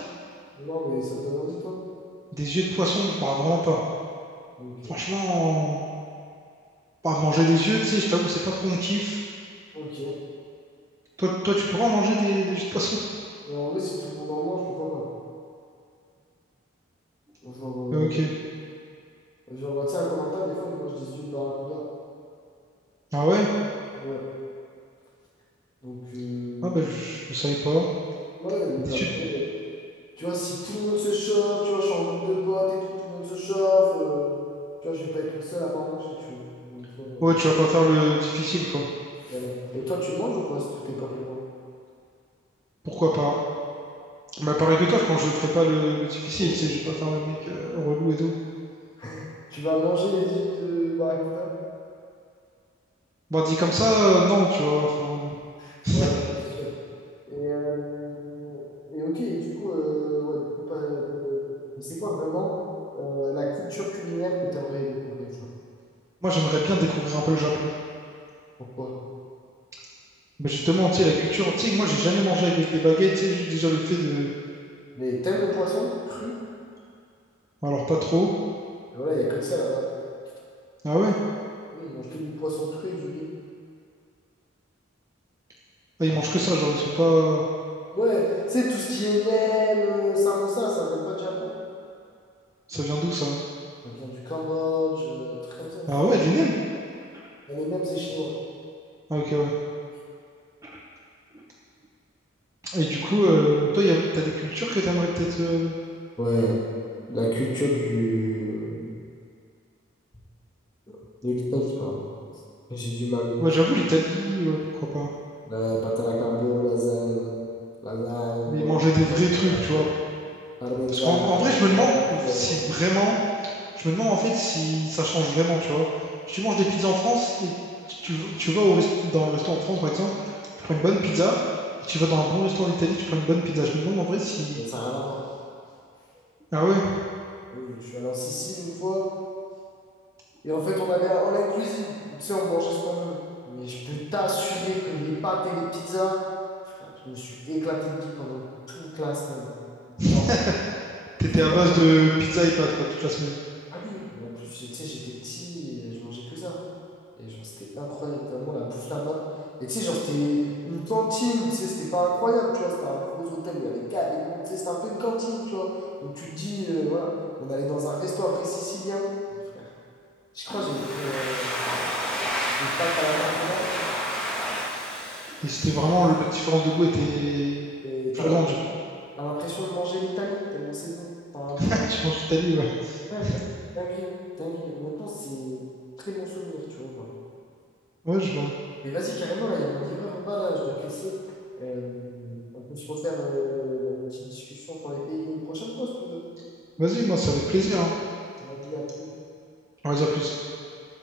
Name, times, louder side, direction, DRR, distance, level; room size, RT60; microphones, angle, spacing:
voice 1, 0.6-1.8 4.6-5.0 9.7-10.2 13.5-15.1 17.4-18.1 19.5-21.9 24.0-24.2 25.8-26.8 28.4-29.4 30.2-34.4 34.8-36.4 36.7-37.3 39.3-41.4 46.4-46.9 49.0-51.5 55.6-56.2 56.6-56.7 57.3-61.5 61.8-62.5 62.9-65.5 68.6-69.0 75.0-76.4 78.9-79.9 81.7-83.2 86.1-86.2 87.9-91.6 93.8-95.9 97.5-98.4 106.2-106.6 107.1-108.9 111.2-112.1 112.7-113.4 115.5-117.3 117.8-118.8 119.1-119.7 120.6-122.6 134.6-135.2 137.5-139.1 140.4-143.2 143.5-146.2 146.8-149.5 150.1-150.2 153.7-156.6 157.2-159.2 159.6-165.8 166.0-167.1 167.4-169.7 170.3-171.7 172.5-174.0 177.8-178.4 179.2-181.8 183.1-183.5 183.8-184.1 184.4-185.6 186.1-187.1 188.8-191.2 191.6-196.2 198.4-199.1, left 1 dB, 20° left, -5 dB, 2.2 m, -28 dB
voice 2, 2.3-3.8 4.8-5.8 7.0-9.2 11.2-13.0 17.9-18.3 23.1-23.5 26.6-27.9 28.8-29.1 37.2-38.9 42.8-43.4 44.4-48.3 53.3-55.4 55.8-56.1 66.2-67.7 70.4-74.3 77.6-78.3 80.8-81.2 86.0-87.4 92.7-93.4 95.9-96.5 97.1-97.2 99.1-99.5 100.6-100.8 102.7-105.7 113.4-114.6 114.9-115.1 118.5-119.9 120.9-125.9 126.3-127.5 127.9-131.4 131.8-134.6 136.5-137.0 150.0-150.4 151.2-153.3 175.4-177.7 178.1-178.6 181.6-183.4 188.0-188.5 196.8-197.9 199.8-200.3, equal, 15° right, -3 dB, 1.0 m, -23 dB
Domestic sounds home sounds, 170.5-176.1, equal, 5° left, 1.5 m, -30 dB
13.5 x 13.0 x 3.6 m, 2.3 s
head